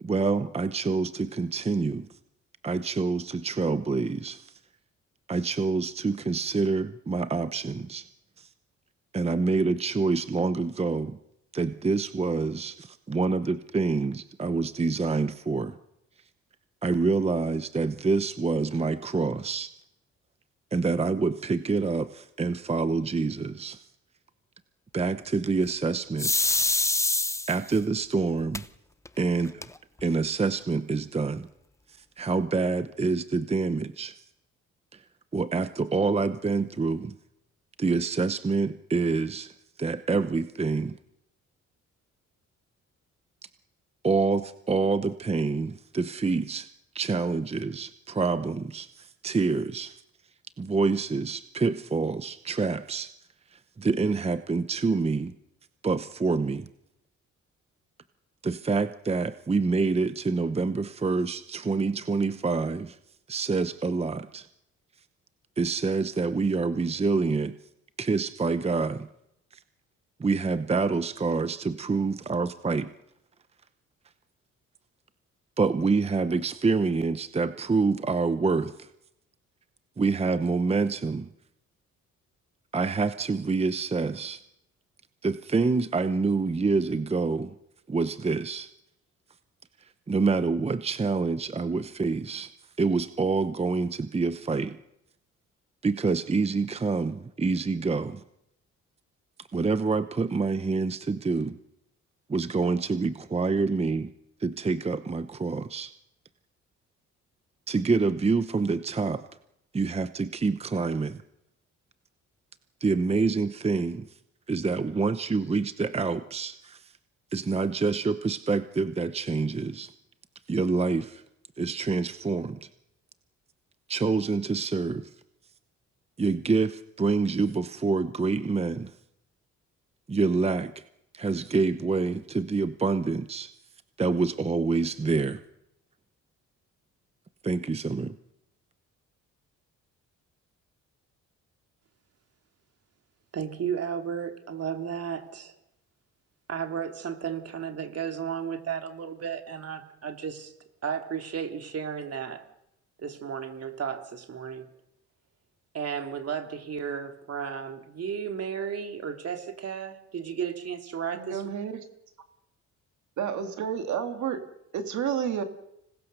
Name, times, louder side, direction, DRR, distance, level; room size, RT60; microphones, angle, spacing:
voice 1, 0.0-2.1 2.6-4.5 5.3-8.1 8.4-8.5 9.1-11.2 11.5-15.8 16.8-19.7 20.7-23.8 24.9-26.3 27.5-28.6 29.2-29.6 30.0-31.5 32.2-34.1 34.9-35.0 35.3-37.1 37.8-39.5 39.8-41.0 44.0-46.7 46.9-50.0 50.6-53.1 53.8-55.3 55.8-56.7 58.4-63.0 63.3-64.5 65.6-67.5 68.0-69.1 70.2-72.9 75.6-78.9 80.0-81.3 82.7-84.4 85.2-87.5 87.9-88.7 90.1-92.5 92.8-94.8 95.8-98.2 99.5-101.6 102.3-104.1 104.4-105.9 107.7-109.2 109.7-111.2 112.8-114.1 114.5-116.9 117.3-119.9 120.5-121.2 121.6-122.7 123.9-125.1 126.2-128.9 130.1-130.8 131.1-133.5 134.0-135.4 137.4-138.2, right 4 dB, 20° right, 12 dB, 0.8 m, -27 dB
sound 1, 26.2-27.8 28.5-28.6 29.1-29.2 29.4-30.0, left 2 dB, 10° left, 0.7 m, -25 dB
voice 2, 143.3-145.6 146.5-150.5 150.8-152.4 153.0-154.7 155.7-161.4, right 7 dB, 55° right, 6 dB, 2.7 m, -33 dB
voice 3, 161.1-161.8 163.2-164.4 164.7-165.4, right 8 dB, 70° right, 7 dB, 2.3 m, -30 dB
26.0 x 19.0 x 6.7 m, 0.81 s
cardioid pair, 90°, 30 cm